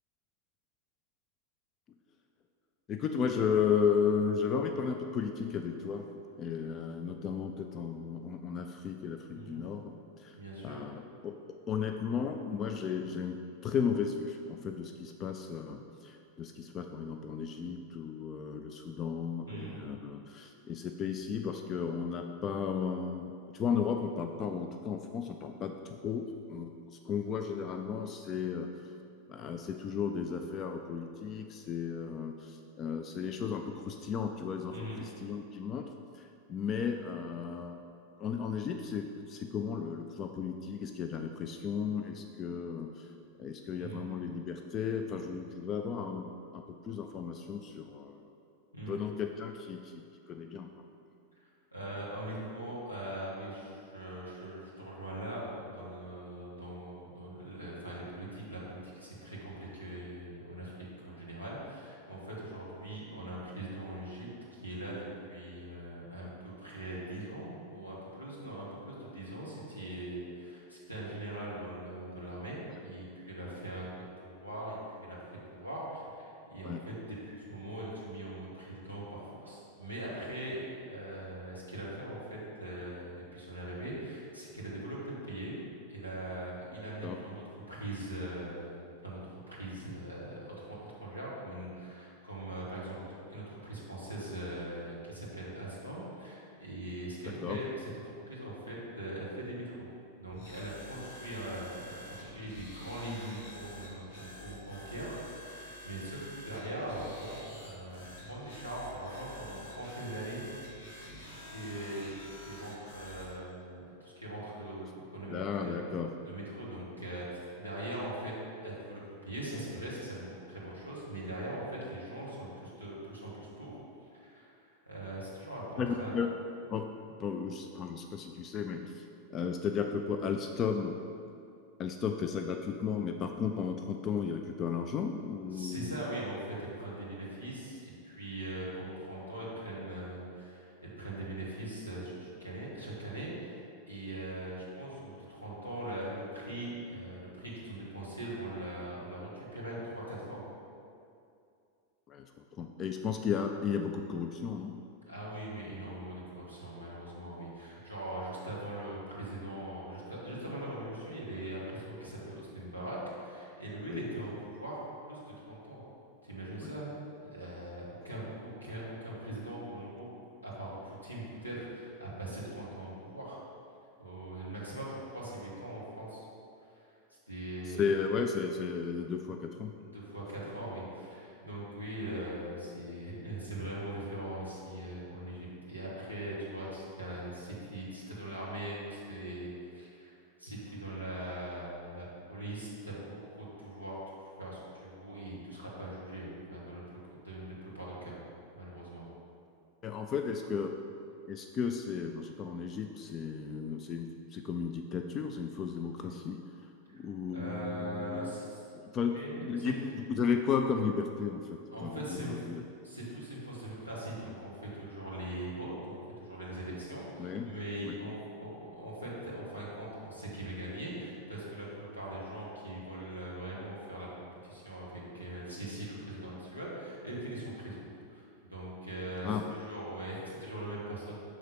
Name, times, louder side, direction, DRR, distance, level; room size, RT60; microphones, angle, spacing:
voice 1, 2.9-6.0 6.4-10.4 10.6-11.3 11.7-26.7 27.0-28.7 29.3-34.7 35.0-35.9 36.1-37.8 38.2-43.1 43.4-48.2 48.9-50.7 73.5-73.6 76.6-76.8 87.0-87.2 97.4-97.6 115.3-116.1 125.8-126.3 126.7-126.9 127.2-129.0 129.3-131.0 131.8-136.0 152.1-152.3 152.5-154.8 163.9-164.0 166.6-166.7 177.7-179.7 199.8-200.7 201.3-206.4 206.9-208.3 208.9-212.6 217.2-217.5 217.8-218.0 229.2-229.4, left 6 dB, 30° left, 5 dB, 0.3 m, -34 dB
voice 2, 9.3-9.6 10.3-10.8 19.5-19.9 34.7-35.0 43.8-44.1 48.7-49.0 51.7-73.9 74.2-85.6 85.9-99.9 100.2-110.4 111.1-112.1 112.4-118.3 118.6-123.8 124.1-124.6 124.9-126.2 135.5-150.4 155.1-164.8 165.1-165.8 166.2-166.9 167.2-170.1 170.4-173.4 174.0-176.3 176.7-177.0 177.3-177.8 179.8-190.1 190.4-198.1 198.5-199.0 207.3-208.6 209.1-209.7 211.7-212.4 212.8-227.8 228.1-231.1, right 1 dB, 90° left, -6 dB, 1.4 m, -41 dB
sound 1, 100.3-113.3, left 1 dB, 55° left, 1.1 m, -49 dB
6.2 x 3.6 x 5.2 m, 2.5 s
figure-of-eight pair, 90°, 0 cm